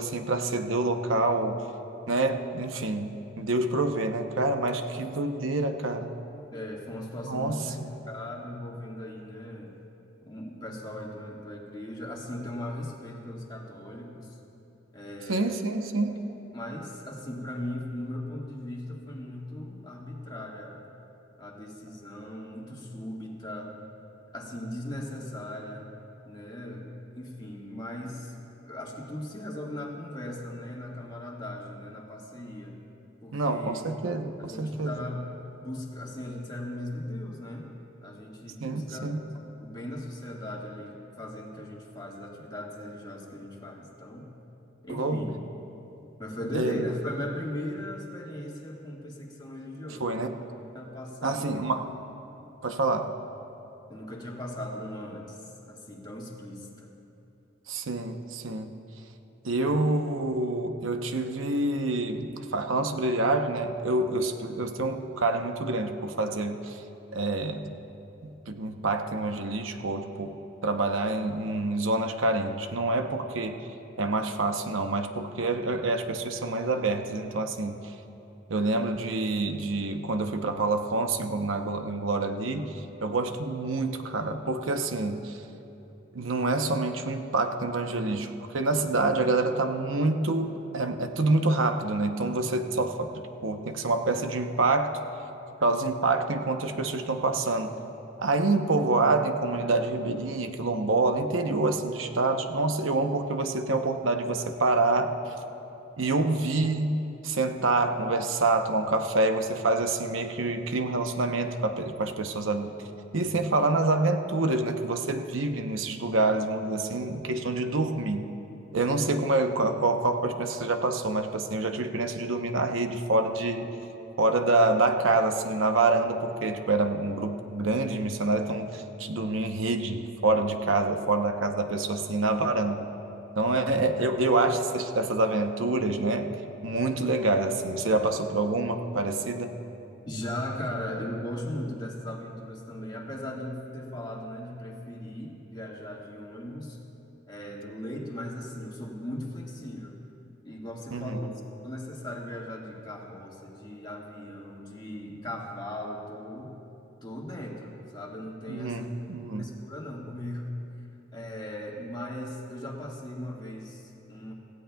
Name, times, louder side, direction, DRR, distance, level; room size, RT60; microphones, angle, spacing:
voice 1, 0.0-1.6 2.1-3.1 3.4-6.1 7.2-7.9 15.3-16.1 33.3-34.9 38.6-39.2 44.9-45.2 46.5-46.8 50.0-50.3 51.2-51.8 52.6-53.1 57.7-58.7 59.4-66.8 67.1-67.7 68.2-70.3 70.6-73.7 74.0-77.8 78.5-85.3 86.1-95.0 95.6-97.7 98.2-105.1 106.0-107.0 107.2-112.7 113.1-118.2 118.7-123.7 124.2-132.9 133.4-136.3 136.6-139.5 150.9-151.2 158.5-159.4, right 2 dB, 90° right, 6 dB, 0.8 m, -27 dB
voice 2, 6.5-7.8 8.0-9.8 10.2-14.4 14.9-15.7 16.1-20.8 21.4-23.7 24.3-25.9 26.3-28.3 28.6-32.8 33.2-33.8 34.4-35.3 35.6-37.7 38.0-44.3 44.8-45.4 46.2-50.4 50.7-51.6 53.9-55.4 55.7-56.9 140.1-146.8 147.3-150.0 150.4-151.3 151.6-156.5 157.0-158.9 159.4-160.5 161.1-164.3, left 1 dB, 20° left, -2 dB, 1.7 m, -38 dB
26.0 x 16.0 x 2.3 m, 2.9 s
head